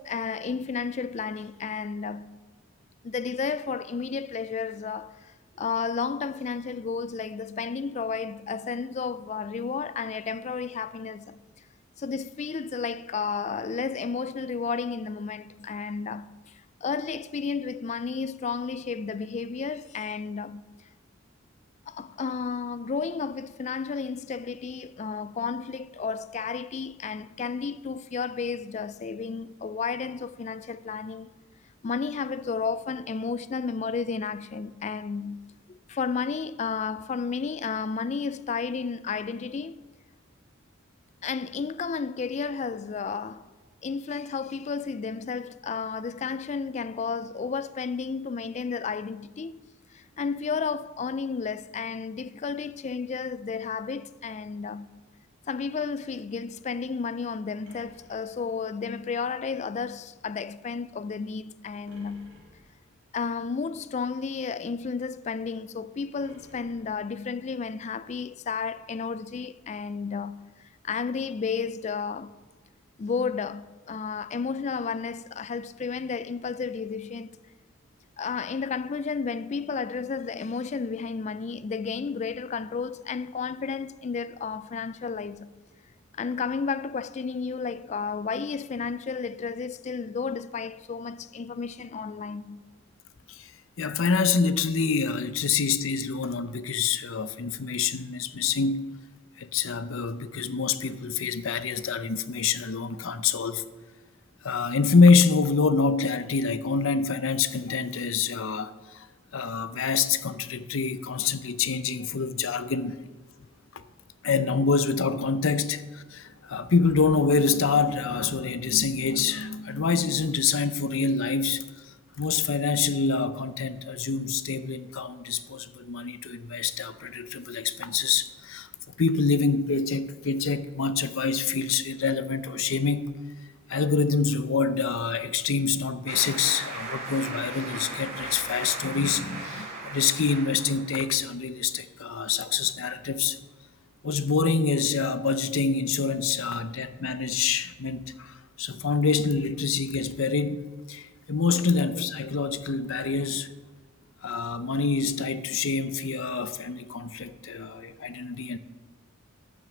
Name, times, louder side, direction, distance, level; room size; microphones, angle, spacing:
voice 1, 0.0-2.4 3.0-11.4 12.0-20.6 21.9-31.3 31.8-35.4 35.7-39.9 41.2-43.5 43.8-49.7 49.9-54.9 55.5-62.3 63.1-72.3 73.0-77.4 78.2-85.5 86.1-92.6 139.6-139.7 150.0-150.1, left 5 dB, 35° left, 0.3 m, -32 dB
sound 1, 57.6-59.0 61.9-63.0 66.2-67.5, right 1 dB, 70° right, 3.1 m, -56 dB
voice 2, 93.8-98.9 99.4-103.6 104.4-109.1 109.3-113.0 114.2-128.7 129.0-133.1 133.7-143.4 144.0-150.6 150.9-153.5 154.2-158.6, left 5 dB, 80° left, 0.6 m, -26 dB
sound 2, 136.1-141.1, right 2 dB, 35° right, 4.2 m, -37 dB
12.0 x 6.3 x 7.0 m
head